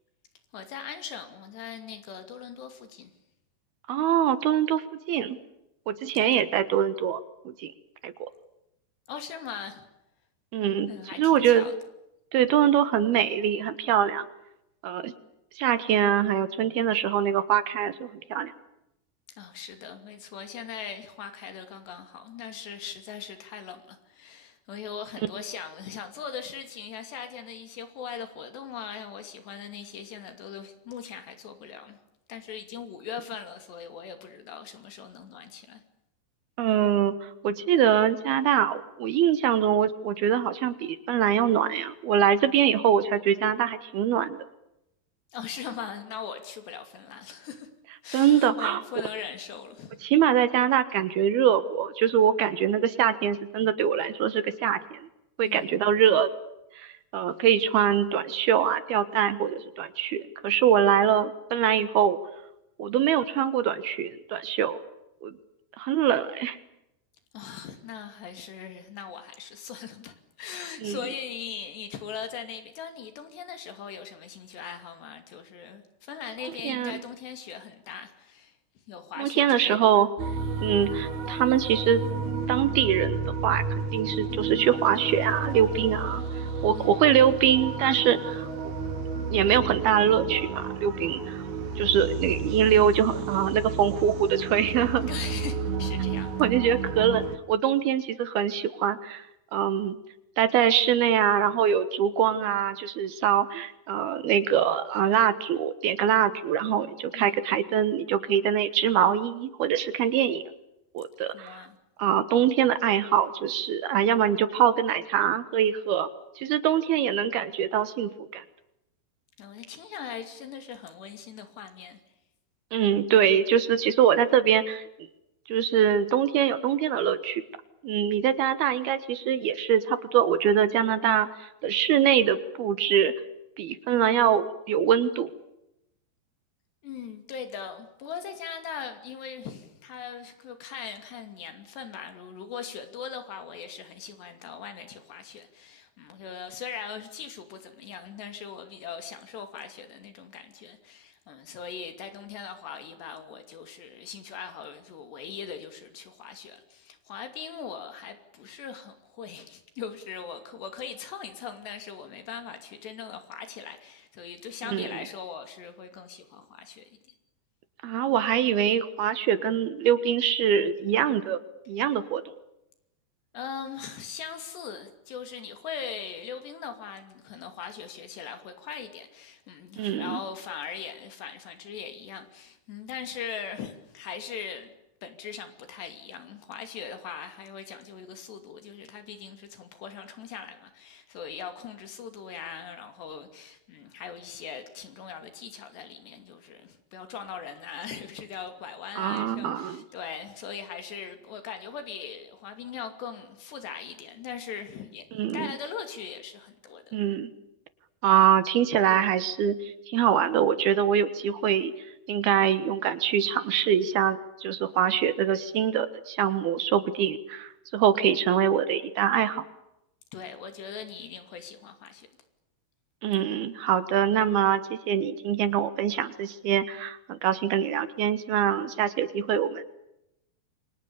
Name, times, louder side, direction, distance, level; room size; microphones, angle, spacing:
voice 1, 0.5-3.1 6.1-6.3 9.1-9.9 10.9-11.7 19.4-32.0 32.3-35.8 45.3-47.7 48.0-50.0 55.4-55.7 67.3-78.6 78.9-80.1 86.7-87.0 95.1-96.4 107.1-107.3 111.3-111.8 119.4-122.0 136.8-167.0 173.3-205.1 205.3-207.0 220.1-222.1, left 7 dB, 80° left, 4.9 m, -40 dB
voice 2, 3.9-5.4 5.9-7.2 7.5-7.7 8.0-8.1 10.5-10.9 11.2-11.7 12.3-14.3 14.8-15.1 15.6-18.5 36.6-44.4 48.1-48.8 50.0-55.1 55.4-56.3 56.8-62.2 62.8-64.8 65.2-65.4 65.8-66.6 70.8-71.0 76.6-77.0 79.2-80.1 80.6-82.0 82.5-83.6 83.9-86.2 86.6-88.5 89.3-91.4 91.8-95.1 96.4-97.2 97.5-99.2 99.5-100.0 100.4-110.4 110.9-111.6 112.0-116.1 116.4-118.4 122.7-124.8 125.5-127.4 127.8-133.1 133.6-135.3 164.7-164.9 167.8-171.4 171.7-172.2 179.8-180.2 199.0-199.8 205.1-205.5 206.9-207.3 208.0-211.7 212.1-219.4 223.0-229.6, right 9 dB, 70° right, 3.2 m, -24 dB
sound 1, 80.2-97.4, right 5 dB, 50° right, 3.1 m, -31 dB
29.0 x 24.5 x 7.0 m
omnidirectional pair, 4.8 m